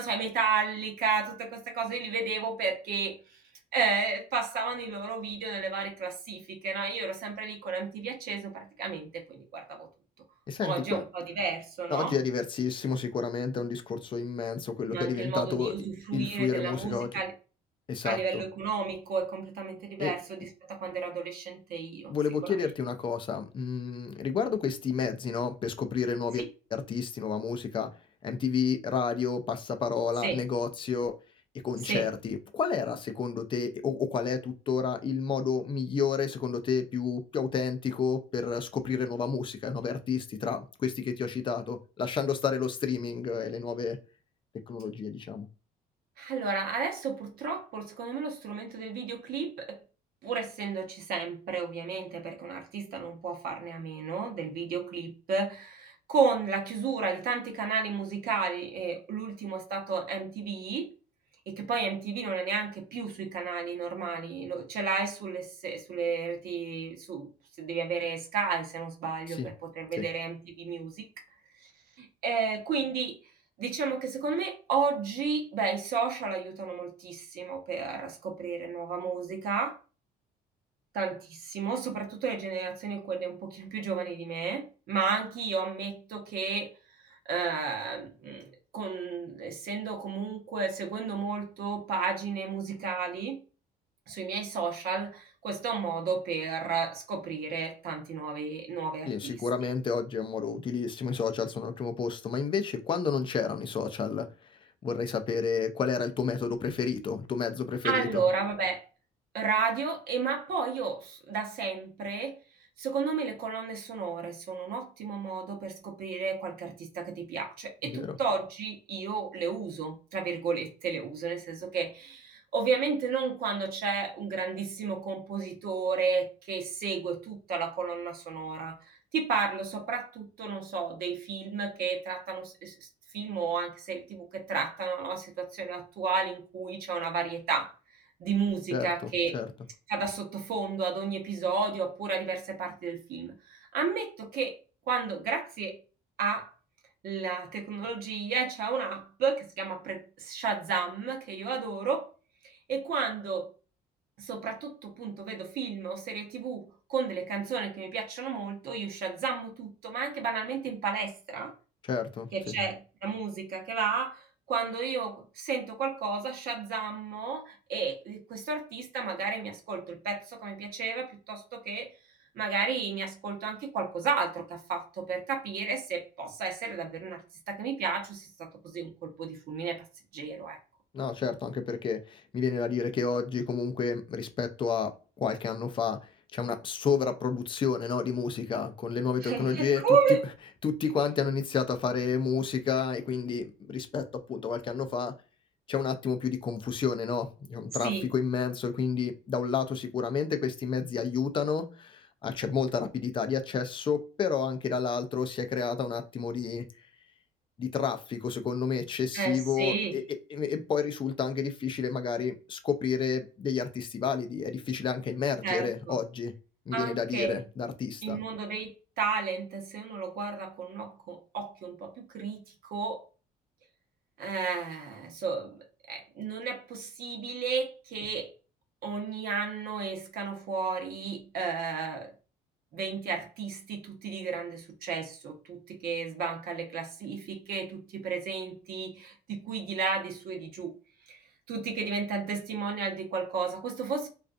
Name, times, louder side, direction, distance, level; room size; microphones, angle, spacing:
voice 1, 0.0-3.4 3.7-9.9 10.6-12.1 14.9-17.3 18.0-22.1 22.4-22.5 26.4-26.5 30.2-30.4 31.9-32.1 46.2-49.8 50.2-60.9 61.5-67.3 67.6-71.1 71.6-71.7 72.0-73.2 73.6-79.8 80.9-86.7 87.0-93.4 94.1-99.4 107.8-108.9 109.3-112.4 112.8-132.9 133.1-137.7 138.2-139.4 139.9-144.6 144.9-145.8 146.2-146.5 147.0-152.1 152.4-153.5 154.2-161.5 162.3-171.9 172.3-177.2 177.5-179.8 180.1-180.6 189.2-190.2 197.8-198.1 209.1-210.0 215.4-216.0 216.7-217.4 218.0-223.1 224.2-228.3 228.8-232.1 232.7-240.7 241.1-241.2 241.5-244.1, right 5 dB, 60° right, 0.8 m, -32 dB
voice 2, 10.5-11.0 11.9-15.7 16.1-17.1 17.9-18.4 20.0-20.1 22.1-27.9 28.2-31.1 31.6-44.0 44.7-45.5 69.3-69.5 70.0-70.1 99.1-104.3 104.8-108.2 117.8-118.2 138.7-139.5 161.8-162.3 180.9-184.9 185.2-186.0 186.3-189.8 190.6-195.1 195.7-206.6 207.6-210.0 210.3-216.3 216.7-218.2, left 6 dB, 30° left, 0.4 m, -30 dB
2.4 x 2.4 x 2.4 m
cardioid pair, 110°, 17 cm